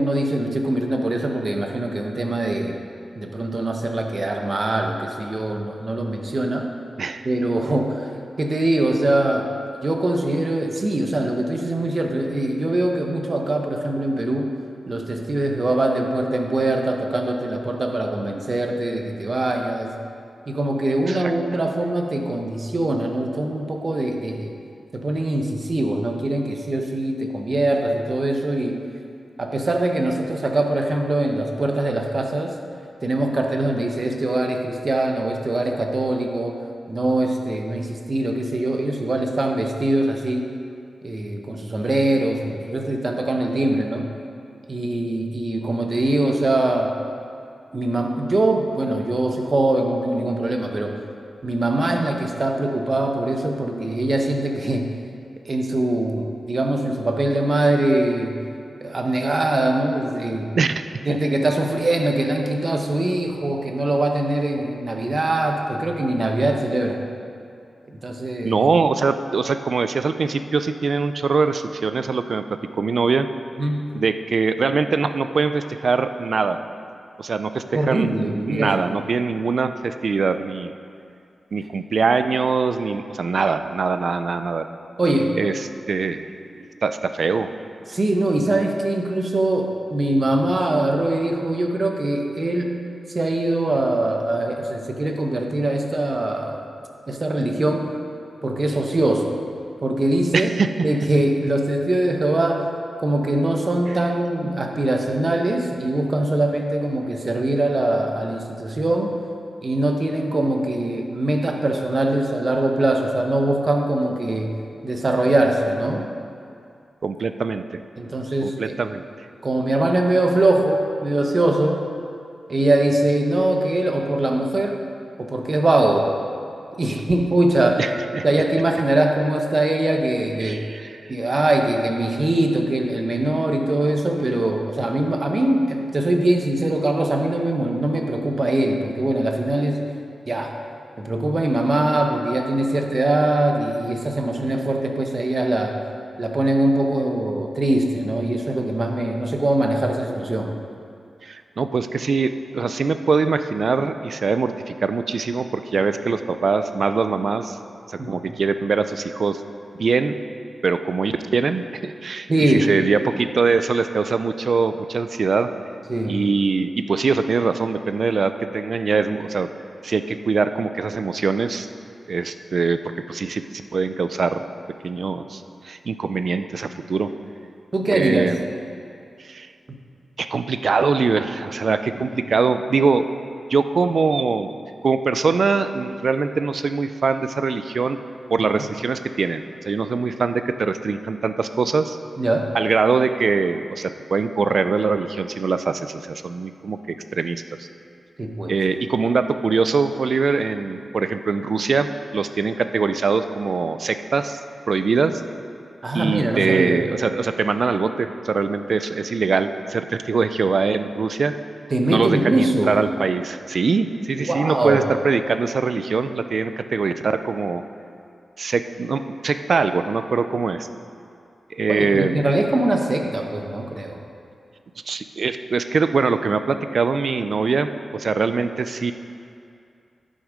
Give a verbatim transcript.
No dice me estoy convirtiendo por eso porque imagino que un tema de de pronto no hacerla quedar mal o qué sé yo, no, no lo menciona, pero ¿qué te digo? O sea, yo considero, sí, o sea, lo que tú dices es muy cierto. Eh, yo veo que mucho acá, por ejemplo en Perú, los testigos de Jehová van de puerta en puerta, tocándote la puerta para convencerte de que te vayas, y como que de una u otra forma te condiciona, ¿no? Son un poco de, de te ponen incisivos, ¿no? Quieren que sí o sí te conviertas y todo eso, y a pesar de que nosotros acá, por ejemplo, en las puertas de las casas, tenemos carteles donde dice este hogar es cristiano o este hogar es católico, no, este, no insistir o qué sé yo, ellos igual están vestidos así, eh, con sus sombreros, están tocando el timbre, ¿no? Y, y como te digo, o sea, mi mam yo, bueno, yo soy joven, no tengo ningún problema, pero mi mamá es la que está preocupada por eso, porque ella siente que en su, digamos, en su papel de madre abnegada, ¿no? Pues, eh, siente que está sufriendo, que le han quitado a su hijo, que no lo va a tener en Navidad, pues creo que ni Navidad celebra. Entonces... No, o sea, o sea, como decías al principio, sí tienen un chorro de restricciones a lo que me platicó mi novia, mm. de que realmente no, no pueden festejar nada. O sea, no festejan horrible, nada, no tienen ninguna festividad, ni, ni cumpleaños, ni, o sea, nada, nada, nada, nada, nada. Oye. Este, está, está feo. Sí, no, y sabes que incluso mi mamá agarró y dijo, yo creo que él se ha ido a, a o sea, se quiere convertir a esta, esta religión porque es ocioso, porque dice de que los testigos de Jehová como que no son tan aspiracionales y buscan solamente como que servir a la, a la institución y no tienen como que metas personales a largo plazo, o sea, no buscan como que desarrollarse, ¿no? Completamente. Entonces, Completamente. como mi hermano es medio flojo, medio ocioso, ella dice, no, que él o por la mujer o porque es vago. Y pucha, o sea, ya te imaginarás cómo está ella, que, que, que ay, que, que mi hijito, que el, el menor y todo eso, pero, o sea, a mí, a mí, te soy bien sincero, Carlos, a mí no me, no me preocupa él, porque bueno, al final es, ya, me preocupa mi mamá, porque ya tiene cierta edad y, y esas emociones fuertes, pues a ella la... la ponen un poco triste, ¿no? Y eso es lo que más me... no sé cómo manejar esa situación. No, pues que sí, o sea, sí me puedo imaginar y se ha de mortificar muchísimo porque ya ves que los papás, más las mamás, o sea, como que quieren ver a sus hijos bien, pero como ellos quieren. Sí. Y si se desvía poquito de eso les causa mucho, mucha ansiedad. Sí. Y, y pues sí, o sea, tienes razón, depende de la edad que tengan, ya es, o sea, sí hay que cuidar como que esas emociones, este, porque pues sí, sí, sí pueden causar pequeños inconvenientes a futuro. ¿Tú qué harías? Eh, qué complicado, Oliver. O sea, qué complicado. Digo, yo como, como persona realmente no soy muy fan de esa religión por las restricciones que tienen. O sea, yo no soy muy fan de que te restrinjan tantas cosas, ¿ya? Al grado de que, o sea, te pueden correr de la religión si no las haces. O sea, son muy como que extremistas. Sí, pues. eh, y como un dato curioso, Oliver, en, por ejemplo, en Rusia los tienen categorizados como sectas prohibidas. Ah, y mira, te, no o, sea, o sea, te mandan al bote. O sea, realmente es, es ilegal ser testigo de Jehová en Rusia. No los dejan ni entrar al país. Sí, sí, sí, wow. sí, no puedes estar predicando esa religión. La tienen categorizada como sec, no, secta algo, no me acuerdo cómo es. Eh, en realidad es como una secta, pues, no creo. Sí, es, es que, bueno, lo que me ha platicado mi novia, o sea, realmente sí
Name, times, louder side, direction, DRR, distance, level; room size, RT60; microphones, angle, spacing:
voice 1, 0.0-2.8 3.2-6.7 7.2-8.1 8.4-9.5 9.8-14.6 14.9-19.9 20.5-24.5 24.9-28.8 29.4-32.5 33.0-36.6 36.9-40.5 41.0-44.1 44.7-47.0 47.7-51.0 51.4-54.9 55.4-58.4 58.8-60.6 61.1-67.0 68.0-68.6 73.6-74.0 77.7-78.8 85.0-85.4 86.5-86.6 87.9-96.6 97.1-98.0 98.4-99.4 99.8-100.5 100.8-102.7 103.0-109.2 109.6-114.6 114.8-116.1 118.0-118.8 119.4-121.9 122.5-124.8 125.2-126.2 126.8-127.9 128.2-130.7 131.1-140.0 140.3-140.6 141.0-145.8 146.2-150.6 158.0-158.1 162.3-162.8 165.9-166.2 177.7-178.4 181.9-182.2 188.6-188.7 192.2-192.6 198.2-198.5 205.8-206.9 211.7-212.8 214.3-214.8 221.7-224.0, right 1 dB, 40° right, 2 dB, 1.0 m, -22 dB
voice 2, 68.4-72.4 72.8-73.3 73.9-76.6 77.2-78.2 78.5-80.7 81.5-84.7 85.4-86.3 86.8-87.5 100.3-100.7 103.9-104.0 117.0-117.8 118.4-119.0 127.8-128.2 130.4-131.0 151.2-157.6 157.9-159.4 159.8-160.2 160.6-165.5 166.1-169.5 169.8-171.7 172.1-174.4 174.8-177.1 177.9-178.4 179.2-179.5 180.2-183.1 183.5-184.5 184.8-188.0 188.3-192.0 192.5-196.8 197.1-197.7 198.5-204.4 204.7-205.2 205.9-211.4 211.9-217.6 218.4-220.7 221.5-222.2 224.9-228.9, right 4 dB, 65° right, 10 dB, 0.4 m, -22 dB
11.5 x 6.4 x 5.1 m, 2.4 s
wide cardioid pair, 105°, 0 cm